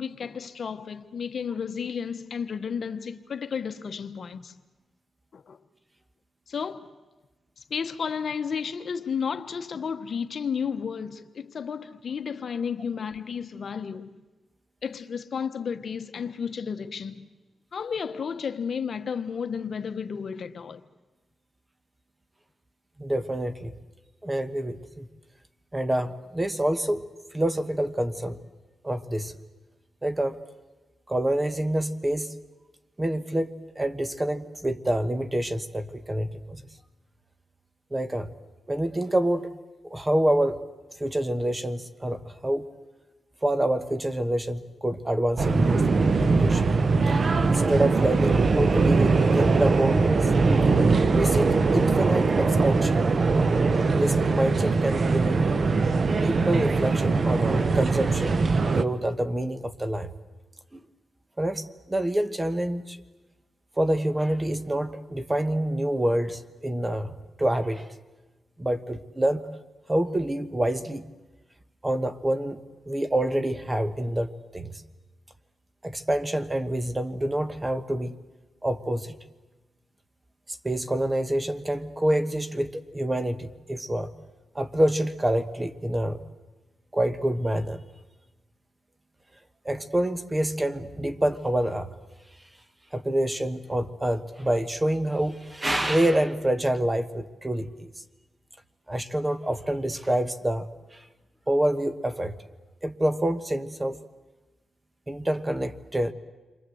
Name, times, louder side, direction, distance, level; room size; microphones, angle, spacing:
voice 1, 0.0-4.5 5.3-5.6 6.5-6.9 7.6-14.1 14.8-17.3 17.7-20.8, left 6 dB, 60° left, 1.1 m, -32 dB
voice 2, 23.0-23.7 24.2-25.1 25.7-27.1 27.3-28.4 28.8-29.3 30.0-30.4 31.1-32.3 33.0-33.5 33.7-36.6 37.9-38.3 38.7-39.5 39.9-40.6 41.0-42.7 43.4-45.8 46.2-46.7 47.5-50.3 51.1-53.0 53.9-55.5 56.1-60.1 60.7-60.8 61.4-63.0 63.8-67.8 68.6-69.5 69.9-71.0 71.8-74.7 75.8-78.1 78.6-79.2 80.6-84.1 84.5-86.2 86.9-87.8 89.6-91.9 92.9-97.9 98.9-100.7 101.5-102.3 102.8-104.0 105.1-106.1, right 1 dB, 20° right, 1.3 m, -27 dB
sound 1, 45.4-58.8, right 4 dB, 50° right, 1.0 m, -21 dB
29.0 x 24.0 x 7.9 m
cardioid pair, 90°, 0 cm